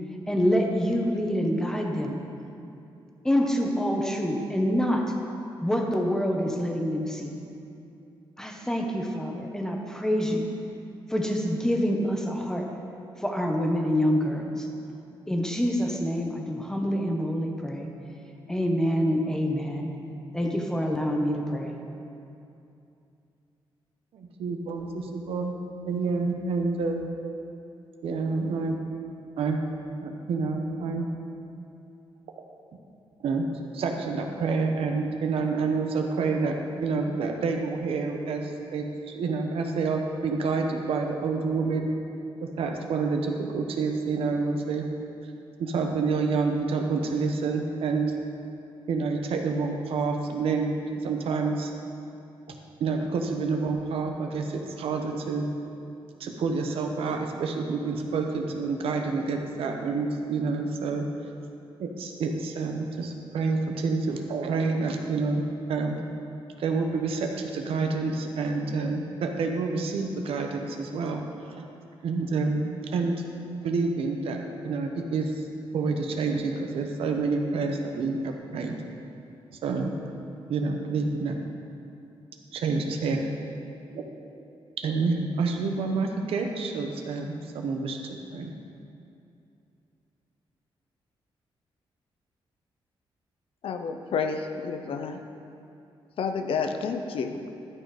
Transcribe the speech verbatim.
and let you lead and guide them into all truth and not what the world is letting them see. I thank you, Father, and I praise you for just giving us a heart for our women and young girls. In Jesus' name, I do humbly and boldly pray. Amen and amen. Thank you for allowing me to pray. Thank you, Bob, Sister Bob. And yeah, and uh, yeah, I, I, you know, I uh, sanction that prayer, and you know, and also praying that you know that they will hear as it's you know as they are being guided by the older woman, because that's one of the difficulties. You know, obviously, sometimes when you're young, you don't want to listen, and you know, you take the wrong path, and then sometimes, you know, because you're in the wrong path, I guess it's harder to to pull yourself out, especially if you've been spoken to and guiding against that, and you know, so it's it's um, just praying, continue to pray that you know um, they will be receptive to guidance, and um, that they will receive the guidance as well, and um, and believing that you know it is already changing, because there's so many prayers that we have prayed. So, you know, believing that change is here. And I should move my mic again, should um, someone wish to pray. I will pray, you're glad. Father God, thank you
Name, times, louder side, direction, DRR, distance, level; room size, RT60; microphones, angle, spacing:
voice 1, 0.3-2.2 3.2-5.0 5.6-7.4 8.4-10.5 11.1-12.7 13.2-14.7 15.3-17.9 18.5-19.9 20.3-21.8, equal, 5° left, 1 dB, 1.1 m, -26 dB
voice 2, 24.1-25.5 25.8-27.1 28.0-28.8 29.4-29.6 30.0-31.1 33.2-33.5 33.7-36.6 36.8-41.9 42.4-44.9 45.6-48.1 48.9-51.7 52.8-55.5 56.2-61.1 61.8-66.0 66.6-71.2 72.0-72.6 72.9-73.2 73.6-74.4 74.6-75.3 75.7-78.8 79.6-79.9 80.5-81.4 82.5-83.3 83.9-84.1 84.8-88.5, right 4 dB, 90° right, 3 dB, 1.0 m, -28 dB
voice 3, 93.6-95.2 96.2-97.4, left 5 dB, 75° left, 6 dB, 0.7 m, -30 dB
12.0 x 6.5 x 5.1 m, 2.7 s
cardioid pair, 120°, 9 cm